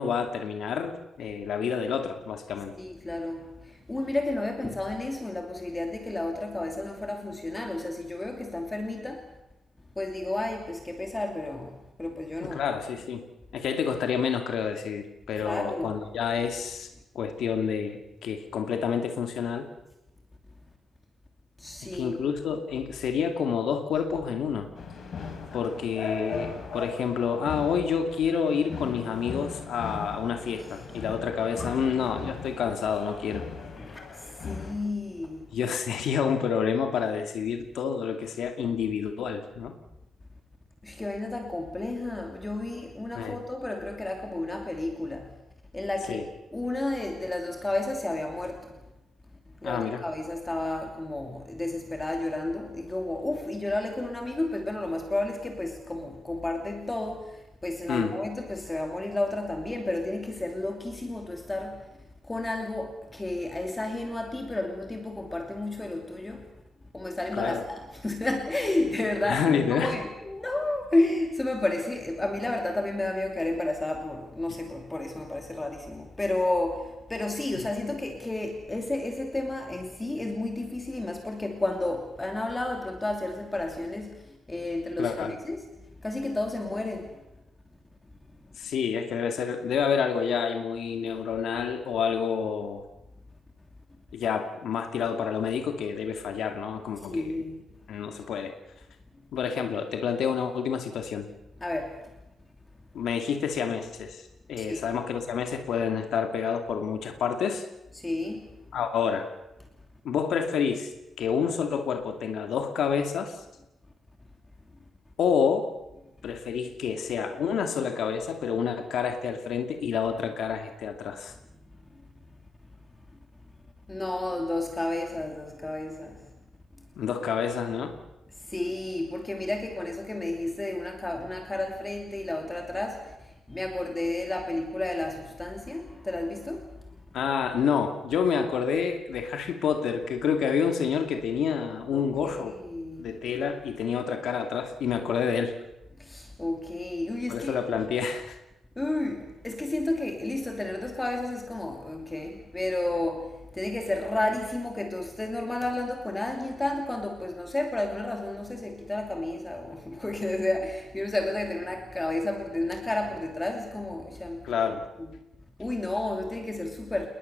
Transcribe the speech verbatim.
va a terminar eh, la vida del otro, básicamente. Sí, claro. Uy, mira que no había pensado en eso, en la posibilidad de que la otra cabeza no fuera funcional. O sea, si yo veo que está enfermita, pues digo, ay, pues qué pesar, pero, pero pues yo no. Claro, sí, sí. Es que ahí te costaría menos, creo, decidir, pero Claro. cuando ya es cuestión de que es completamente funcional, es que Sí. incluso en- sería como dos cuerpos en uno. Porque, por ejemplo, ah, hoy yo quiero ir con mis amigos a una fiesta y la otra cabeza, "Mm, no, yo estoy cansado, no quiero". Sí. Yo sería un problema para decidir todo lo que sea individual, ¿no? Uy, qué vaina tan compleja. Yo vi una Eh, foto, pero creo que era como una película, en la sí. que una de, de las dos cabezas se había muerto. La Ah, otra mira. cabeza estaba como desesperada llorando y como, uff, y yo la hablé con un amigo y pues bueno, lo más probable es que pues como comparten todo, pues en algún Mm, momento pues se va a morir la otra también, pero tiene que ser loquísimo tú estar con algo que es ajeno a ti, pero al mismo tiempo comparte mucho de lo tuyo, como estar claro. embarazada. O sea, de verdad, como Literal. que, no, eso me parece, a mí la verdad también me da miedo quedar embarazada por, no sé, por, por eso me parece rarísimo. Pero, pero sí, o sea, siento que, que ese, ese tema en sí es muy difícil y más porque cuando han hablado de pronto de hacer separaciones eh, entre los Claro. países, casi que todos se mueren. Sí, es que debe ser, debe haber algo ya ahí muy neuronal o algo ya más tirado para lo médico que debe fallar, ¿no? Como que Sí. no se puede. Por ejemplo, te planteo una última situación. A ver, Me dijiste siameses. Eh, sí, sabemos que los siameses pueden estar pegados por muchas partes. sí. Ahora, ¿vos preferís que un solo cuerpo tenga dos cabezas o preferís que sea una sola cabeza, pero una cara esté al frente y la otra cara esté atrás? No, dos cabezas, dos cabezas. Dos cabezas, ¿no? Sí, porque mira que con eso que me dijiste de una, ca- una cara al frente y la otra atrás, me acordé de la película de la sustancia. ¿Te la has visto? Ah, no, yo me acordé de Harry Potter, que creo que había un señor que tenía un Ok. gorro de tela y tenía otra cara atrás, y me acordé de él. Ok. Uy, es Por eso la que. planteé. Uy, es que siento que, listo, tener dos cabezas es como, ok, pero tiene que ser rarísimo que tú estés normal hablando con alguien tal, cuando pues no sé, por alguna razón no sé, se quita la camisa o lo que sea, y uno se da cuenta que tiene una cabeza, por, tiene una cara por detrás, es como, o sea, Claro. uy, no, eso tiene que ser súper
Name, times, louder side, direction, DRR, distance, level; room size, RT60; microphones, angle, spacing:
voice 1, 0.0-2.7 12.4-13.2 13.5-16.9 17.1-19.7 21.9-24.7 25.5-33.4 35.5-39.7 43.1-43.4 46.1-46.2 49.6-50.0 57.9-58.2 67.3-67.6 69.2-70.0 77.5-77.6 85.0-85.4 88.6-92.8 94.1-97.4 97.9-98.6 99.3-101.3 102.9-107.7 108.7-109.3 110.0-110.9 111.2-113.4 115.2-115.7 116.2-121.3 127.0-127.9 137.1-142.5 143.0-145.5 147.3-148.4 164.4-164.8, left 7 dB, 80° left, 5 dB, 2.5 m, -28 dB
voice 2, 2.8-9.2 10.0-12.6 15.4-16.0 21.6-22.2 31.6-32.3 33.8-35.5 40.8-45.3 45.7-46.2 46.5-48.8 49.5-61.9 62.2-66.5 66.9-85.6 86.0-87.2 97.0-97.6 101.6-102.1 104.6-104.9 107.9-108.5 121.9-122.0 123.9-126.3 128.4-136.7 141.9-142.1 142.3-143.0 146.0-147.6 148.8-165.1 165.6-167.1, left 2 dB, 15° left, 3 dB, 2.8 m, -31 dB
sound 1, 24.8-34.8, left 5 dB, 55° left, 4.8 m, -38 dB
29.5 x 20.5 x 6.9 m, 0.93 s
wide cardioid pair, 140°, 0 cm